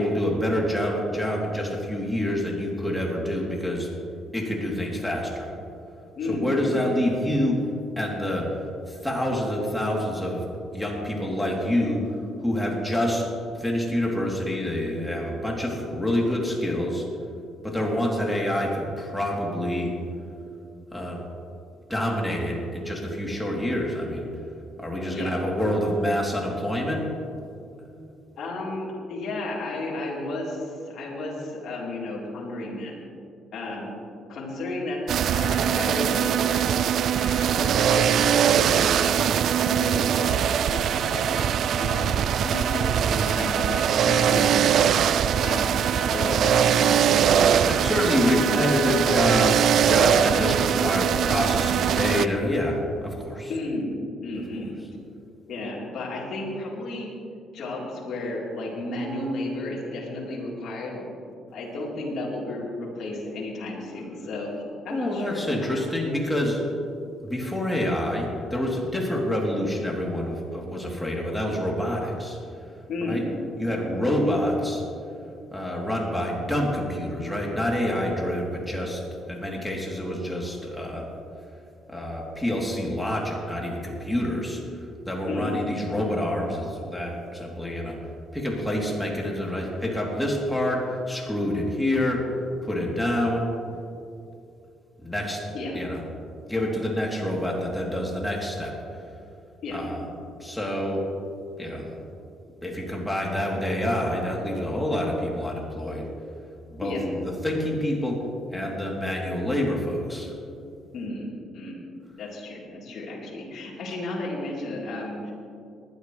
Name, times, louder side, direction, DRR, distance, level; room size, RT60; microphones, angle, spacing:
voice 1, 0.0-3.9 4.3-5.5 6.3-7.6 8.0-8.5 8.9-10.4 10.7-12.1 12.4-13.2 13.5-17.1 17.6-19.9 20.9-21.2 21.9-24.3 24.8-27.0 47.6-53.5 64.9-66.6 67.2-72.4 73.0-73.2 73.6-74.8 75.5-79.0 79.3-81.1 81.9-84.6 85.1-88.0 88.3-92.3 92.6-93.5 95.0-95.4 95.7-96.0 96.5-98.7 99.7-100.0 100.4-101.1 101.6-102.0 102.6-106.0 106.7-108.2 108.5-110.3, left 1 dB, 10° left, -2 dB, 3.3 m, -27 dB
voice 2, 6.2-6.9 25.1-25.4 28.4-32.9 33.5-34.0 34.3-35.0 35.3-47.8 48.2-48.6 53.5-53.9 54.2-54.7 55.5-57.1 57.5-64.5 64.8-65.4 72.9-73.3 85.3-85.6 95.5-95.8 99.6-99.8 106.8-107.1 110.9-111.3 111.5-111.8 112.2-115.3, left 2 dB, 65° left, -6 dB, 3.9 m, -33 dB
sound 1, 35.1-52.3, right 8 dB, 65° right, 0.4 m, -22 dB
19.5 x 12.0 x 3.3 m, 2.6 s
cardioid pair, 85°, 0 cm